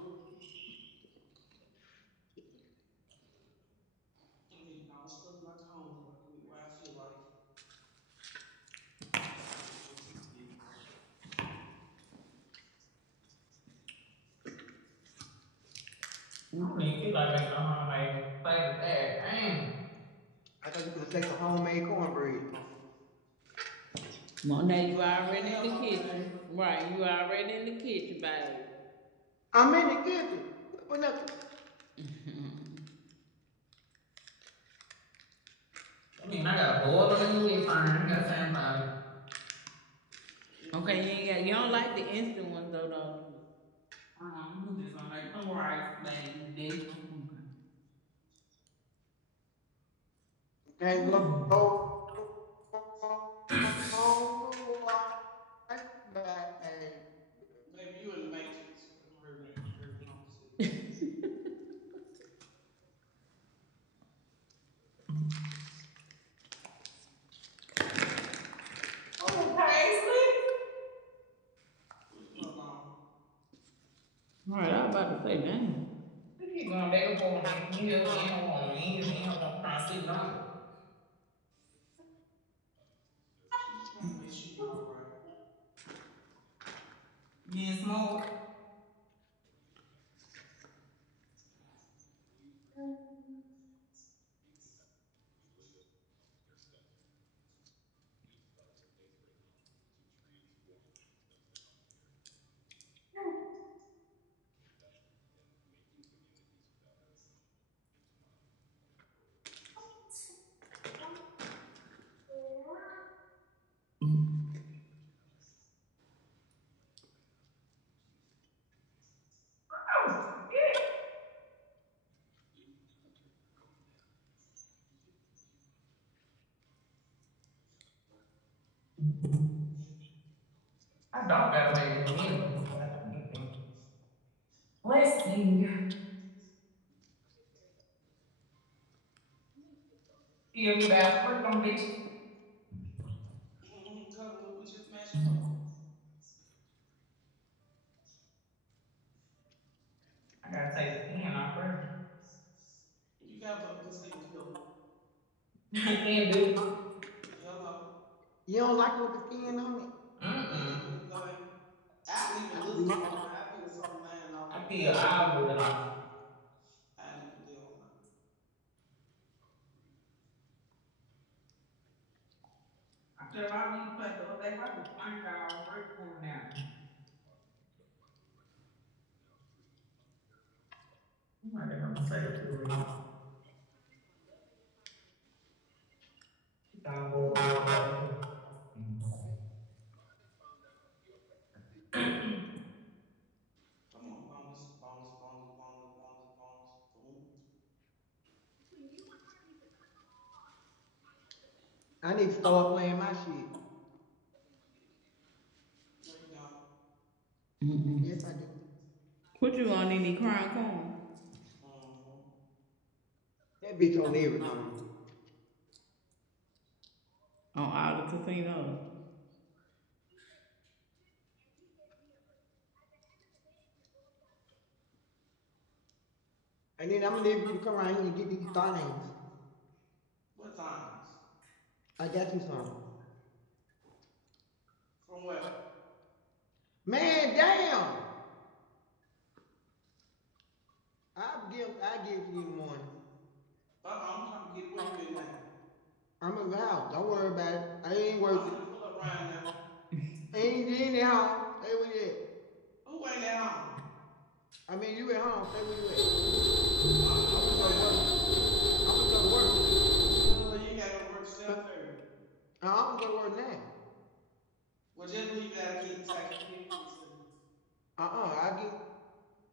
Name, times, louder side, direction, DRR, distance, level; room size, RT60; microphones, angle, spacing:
voice 1, 0.4-0.9 8.2-8.4 9.1-10.3 10.6-11.5 12.1-12.2 14.4-14.6 15.2-15.3 16.0-16.2 16.5-17.0 20.6-20.9 21.2-21.3 22.5-22.7 23.6-28.6 32.0-32.8 35.7-35.8 37.1-37.8 39.3-39.4 40.1-43.4 43.9-44.0 46.1-46.2 46.6-47.5 53.5-53.6 54.5-54.6 54.9-55.0 59.6-59.7 60.1-60.2 60.6-61.5 65.1-65.8 67.3-69.4 72.4-72.5 74.4-75.9 77.4-78.2 79.0-79.4 84.0-84.4 85.8-86.0 86.6-86.8 90.3-90.4 92.4-92.5 110.7-111.1 111.4-111.6 114.0-114.2 129.3-129.4 131.7-131.8 132.1-132.8 140.8-141.1 143.0-143.4 145.1-145.3 156.6-156.7 157.0-157.1 161.1-161.2 162.9-163.3 164.9-165.0 165.6-165.7 176.5-176.7 182.0-182.1 182.7-183.0 184.3-184.4 187.3-187.8 189.0-189.3 190.4-190.5 191.1-191.2 198.7-199.0 199.4-199.5 200.1-200.5 202.4-202.5 206.0-206.1 207.6-208.1 209.4-210.9 214.4-214.5 217.5-218.8 227.1-227.2 228.4-228.6 244.8-244.9 249.9-250.2 256.8-257.0 266.7-266.8, right 3 dB, 50° right, 7 dB, 0.5 m, -35 dB
voice 2, 4.5-7.1 9.6-10.6 20.9-21.4 24.9-26.3 40.6-41.9 57.7-60.1 60.4-60.6 72.1-72.8 83.7-85.1 143.6-145.4 148.1-148.2 152.2-152.3 152.6-152.8 153.2-154.5 157.3-157.8 159.3-159.5 160.5-161.4 162.0-165.5 166.7-167.8 193.9-196.6 196.9-197.2 206.1-206.5 211.6-212.2 230.3-231.1 235.1-235.5 243.8-245.3 248.3-249.5 252.9-253.7 257.0-258.0 259.4-259.7 260.2-261.9 264.9-267.1, right 1 dB, 25° right, -6 dB, 1.6 m, -44 dB
voice 3, 16.6-19.6 36.2-38.8 44.2-46.8 50.9-51.4 53.5-54.1 69.2-70.4 76.4-80.3 84.6-84.7 85.2-85.3 87.5-88.2 92.7-92.9 93.3-93.4 103.1-103.3 110.1-110.2 111.0-111.2 112.3-113.0 119.7-120.1 120.5-120.8 129.0-129.1 131.1-133.4 134.8-135.8 140.5-141.9 142.7-143.1 150.4-151.9 155.7-156.5 160.2-160.8 164.5-165.7 173.3-176.4 181.4-182.8 186.8-188.1 188.7-189.0 191.9-192.4, equal, 70° right, -5 dB, 1.8 m, -31 dB
voice 4, 20.6-22.4 29.5-30.4 30.9-31.1 37.6-38.5 50.8-51.8 52.2-52.3 52.7-53.2 53.6-55.1 55.7-57.0 158.5-159.8 162.5-162.9 187.2-187.4 202.0-203.5 208.0-208.5 213.6-214.7 226.8-229.0 232.0-232.7 236.9-238.0 241.2-242.9 246.2-248.4 250.3-252.2 254.7-256.0 257.3-258.0 258.9-259.5 261.5-261.6 262.6-263.6 268.0-268.7, left 4 dB, 45° left, 7 dB, 0.5 m, -31 dB
sound 1, 255.4-260.3, left 1 dB, 65° left, 1.1 m, -28 dB
7.9 x 3.3 x 3.9 m, 1.5 s
head